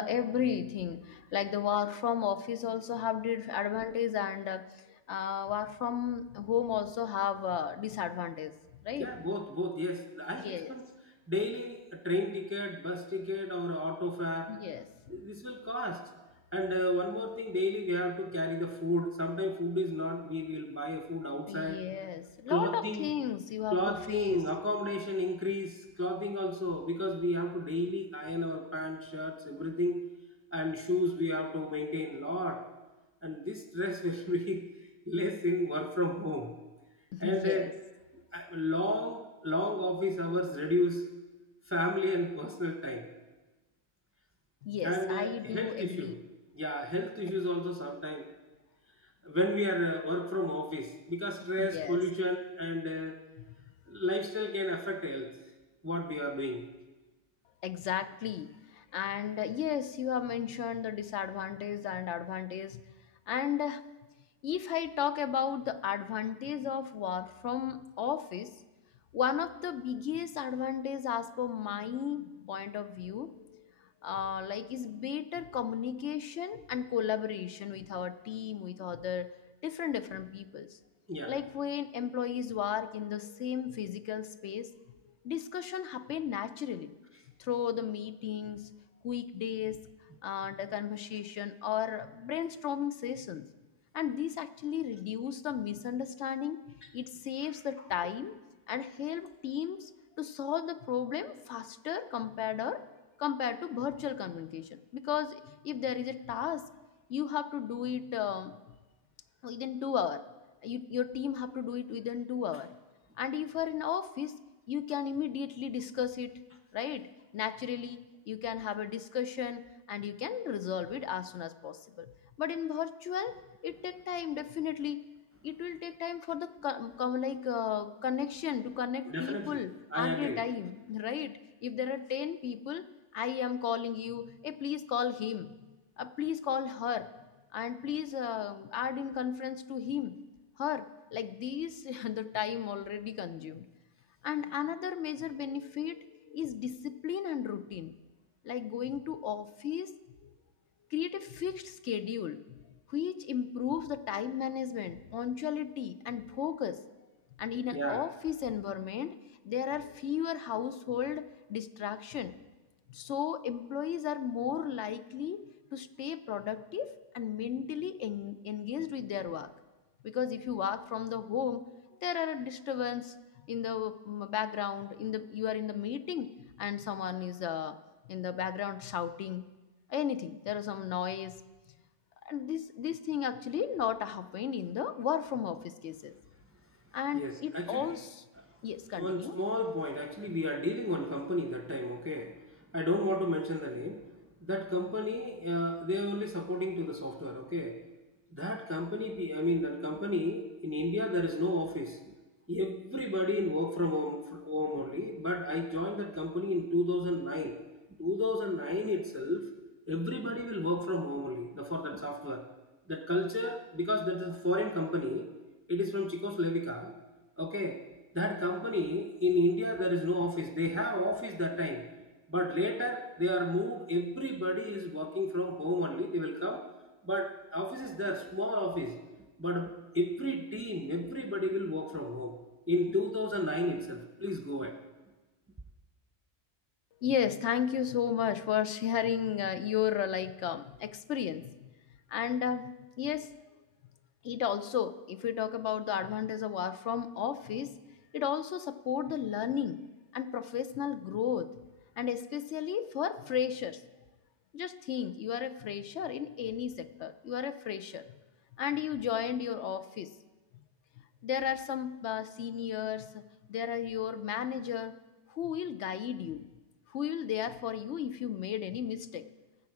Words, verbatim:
everything. Like the work from office also have disadvantage, and uh, uh, work from home also have uh, disadvantage, right? Yeah, both, both. Yes, as I expect, Yes, daily train ticket, bus ticket, or auto fare. yes, This will cost. And uh, one more thing, daily we have to carry the food. Sometimes food is not. We will buy a food outside. yes, lot of Clothing, things you have to clothing, face. accommodation increase. Clothing also, because we have to daily iron our pants, shirts, everything, and shoes. We have to maintain lot. And this stress will be less in work from home. And uh, Yes, long long office hours reduce family and personal time. yes, And uh, I do health issue, agree. yeah, health issues also sometimes when we are uh, work from office, because stress, Yes, pollution, and uh, lifestyle can affect health, what we are doing. exactly. And uh, yes, you have mentioned the disadvantage and advantage. And uh, if I talk about the advantage of work from office, one of the biggest advantage as per my point of view, uh, like is better communication and collaboration with our team, with other different different peoples. Yeah, Like when employees work in the same physical space, discussion happen naturally through the meetings, quick days, and a conversation or brainstorming sessions. And this actually reduce the misunderstanding. It saves the time and help teams to solve the problem faster compared or compared to virtual communication. Because if there is a task, you have to do it um, within two hour. You, your team have to do it within two hour. And if you are in office, you can immediately discuss it, right? Naturally you can have a discussion and you can resolve it as soon as possible. But in virtual, it take time, definitely. It will take time for the co- com- like uh, connection to connect people definitely, I at a agree. time, right? If there are ten people, I am calling you, hey, please call him, uh, please call her, and please uh, add in conference to him, her, like these the time already consumed. And another major benefit is discipline and routine. Like going to office create a fixed schedule which improves the time management, punctuality, and focus. And in an Yeah, office environment, there are fewer household distraction. So employees are more likely to stay productive and mentally en- engaged with their work. Because if you work from the home, there are a disturbance in the mm, background. In the you are in the meeting and someone is uh, in the background shouting anything, there is some noise. And this this thing actually not happened in the work from office cases. And yes, it actually, also, yes, one continue. small point. Actually, we are dealing one company that time. Okay, I don't want to mention the name. That company, uh, they are only supporting to the software. Okay, that company. I mean, that company in India, there is no office. Everybody in work from home, from home only. But I joined that company in two thousand nine. two thousand nine itself, everybody will work from home only. The for that software, that culture, because that is a foreign company. It is from Czechoslovakia. Okay, that company in India, there is no office. They have office that time, but later they are moved. Everybody is working from home only. They will come, but office is there, small office. But every team, everybody will work from home in two thousand nine itself. Please go ahead. Yes, thank you so much for sharing uh, your uh, like um, experience. And uh, yes, it also, if we talk about the advantage of work from office, it also support the learning and professional growth, and especially for freshers. Just think, you are a fresher in any sector, you are a fresher, and you joined your office. There are some uh, seniors, there are your manager who will guide you, who will there for you if you made any mistake.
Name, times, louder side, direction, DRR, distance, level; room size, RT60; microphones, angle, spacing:
voice 1, 0.0-8.5 8.8-9.1 10.4-10.7 14.5-14.9 21.5-24.4 37.1-37.7 44.6-46.1 47.3-47.4 51.6-52.0 57.6-62.8 63.3-63.8 64.4-68.5 69.1-73.6 74.0-79.3 79.6-80.7 81.3-85.0 85.2-86.9 87.4-88.7 89.0-89.8 90.2-93.5 93.9-96.6 96.9-98.3 98.7-99.9 100.2-102.8 103.2-106.7 107.1-108.6 109.4-110.2 110.6-112.7 113.2-114.3 114.7-116.3 116.7-117.1 117.3-119.6 119.9-122.1 122.4-123.4 123.6-125.0 125.4-132.8 133.1-135.5 136.0-137.1 137.5-140.1 140.6-143.6 144.2-147.9 148.4-149.9 150.2-150.3 150.9-152.6 152.9-156.8 157.4-159.1 159.4-161.2 161.5-162.3 162.9-165.4 165.7-169.5 170.0-171.6 172.0-173.1 173.5-176.3 176.6-177.8 178.1-179.4 179.9-181.4 182.3-186.1 186.9-188.2 188.6-189.4 237.0-241.7 242.1-242.7 243.0-243.3 244.2-247.8 248.1-249.8 250.1-251.5 252.0-253.8 254.5-258.0 258.5-260.1 261.2-263.2 263.5-264.9 265.3-266.4 266.9-269.3, left 9 dB, 80° left, 12 dB, 0.9 m, -34 dB
voice 2, 9.0-10.9 11.3-14.5 15.1-16.0 16.5-21.8 22.5-23.1 23.7-30.0 30.5-32.6 33.2-34.6 35.1-36.5 37.2-37.7 38.1-41.0 41.7-43.1 44.8-46.2 46.5-48.3 49.2-53.2 53.9-55.3 55.8-56.6 81.1-81.3 129.1-129.6 129.9-130.4 157.7-158.0 187.1-188.0 188.4-188.5 188.9-192.3 192.7-194.0 194.4-197.8 198.3-202.0 202.5-207.5 208.0-209.5 209.9-212.4 212.9-215.3 215.7-216.9 217.4-217.8 218.1-221.8 222.3-226.6 227.0-229.0 229.4-232.3 232.7-234.7, left 1 dB, 15° right, 5 dB, 0.6 m, -32 dB
18.0 x 7.1 x 4.8 m, 1.2 s
omnidirectional pair, 1.2 m